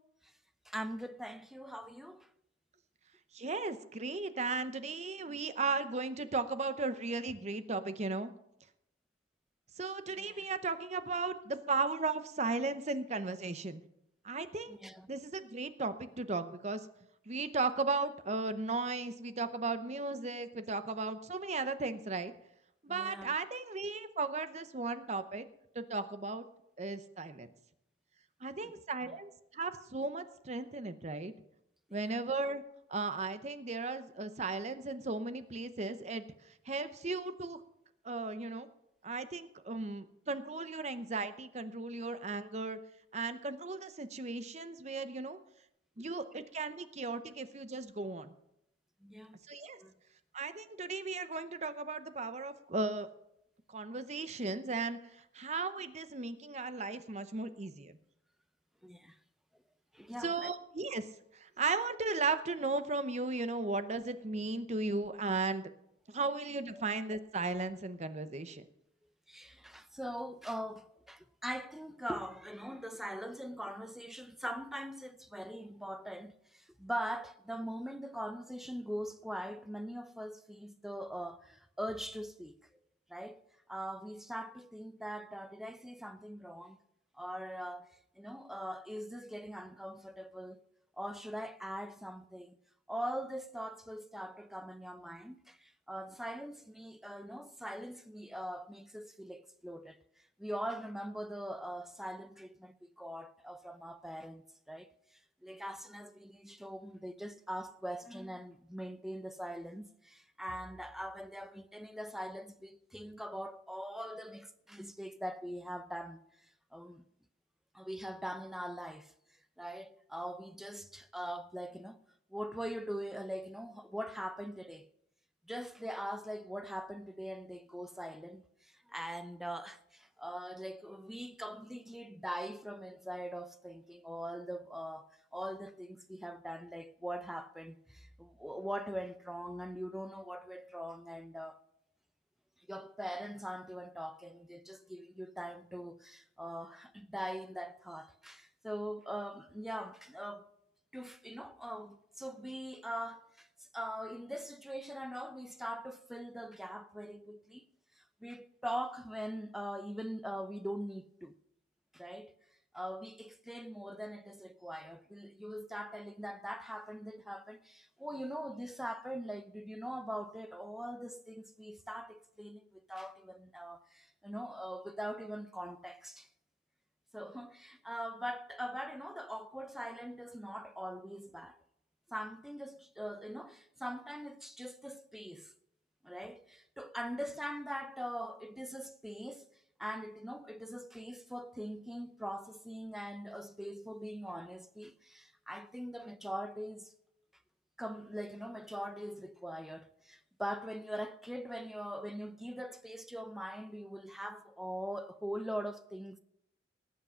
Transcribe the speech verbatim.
I'm good, thank you. How are you? Yes, great. And today we are going to talk about a really great topic, you know. So, today we are Yes. talking about the power of silence in conversation. I think Yeah. this is a great topic to talk because we talk about uh, noise, we talk about music, we talk about so many other things, right? But Yeah. I think we forgot this one topic to talk about is silence. I think Yeah. silence have so much strength in it, right? Yeah. Whenever uh, I think there is uh, silence in so many places, it helps you to, uh, you know, I think um, control your anxiety, control your anger, and control the situations where you know you it can be chaotic if you just go on. Yeah. So yes, I think today we are going to talk about the power of uh, conversations and how it is making our life much more easier. Yeah. Yeah. So, I- yes, I want to love to know from you, you know, what does it mean to you and how will you define this silence in conversation? So, uh, I think, uh, you know, the silence in conversation, sometimes it's very important, but the moment the conversation goes quiet, many of us feels the uh, urge to speak, right? Uh, we start to think that, uh, did I say something wrong? Or, uh, you know, uh, is this getting uncomfortable? Or should I add something? All these thoughts will start to come in your mind. Uh, silence me, uh, you know, silence me uh, makes us feel exploded. We all remember the uh, silent treatment we got uh, from our parents, right? Like as soon as we reached home, they just ask question and maintain the silence. And uh, when they are maintaining the silence, we think about all the mixed mistakes that we have done. Um, we have done in our life, right? Uh, we just uh, like you know what were you doing, uh, like you know what happened today, just they ask like what happened today and they go silent. And uh, uh, like we completely die from inside of thinking all the uh, all the things we have done, like what happened, wh- what went wrong, and you don't know what went wrong. And uh, your parents aren't even talking, they're just giving you time to uh, die in that thought. So um, yeah, uh, to you know uh, so we uh, s- uh, in this situation and all, we start to fill the gap very quickly. We talk when uh, even uh, we don't need to, right? Uh, we explain more than it is required. We'll, you will start telling that that happened, that happened. Oh, you know, this happened. Like, did you know about it? All these things we start explaining without even, uh, you know, uh, without even context. So, uh, but uh, but you know, the awkward silent is not always bad. Something is, uh, you know, sometimes it's just the space, right? To understand that uh, it is a space, and it, you know, it is a space for thinking, processing, and a space for being honesty. I think the maturity is come, like you know maturity is required. But when you're a kid, when you're when you give that space to your mind, you will have a whole lot of things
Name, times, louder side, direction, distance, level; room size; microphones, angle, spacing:
voice 1, 0.7-2.3 10.1-10.4 14.7-15.1 22.9-23.3 28.6-28.7 29.0-29.1 31.9-32.2 49.0-49.4 49.8-49.9 58.8-59.2 59.9-60.5 66.7-66.9 69.3-82.5 83.1-83.4 83.7-86.8 87.1-90.6 91.0-92.6 92.9-100.0 100.4-104.9 105.4-116.2 116.7-117.0 117.7-119.1 119.6-122.0 122.3-124.9 125.5-141.6 142.7-150.5 150.9-153.5 153.7-157.6 158.2-161.3 161.9-162.3 162.7-176.3 177.1-181.6 182.1-185.5 186.0-189.5 189.8-196.9 197.8-206.2, equal, ahead, 0.5 m, -42 dB
voice 2, 3.3-8.3 9.8-13.8 14.2-14.8 15.1-16.9 17.3-22.3 22.8-25.5 25.7-26.4 26.8-27.5 28.4-31.3 31.9-32.6 32.9-36.2 36.7-37.6 38.0-38.7 39.0-42.8 43.1-45.4 46.0-48.3 49.5-49.8 50.3-53.1 53.7-57.9 60.2-61.1 61.3-65.6 66.1-68.6, right 3 dB, 35° right, 0.7 m, -36 dB
18.5 x 7.5 x 5.6 m
head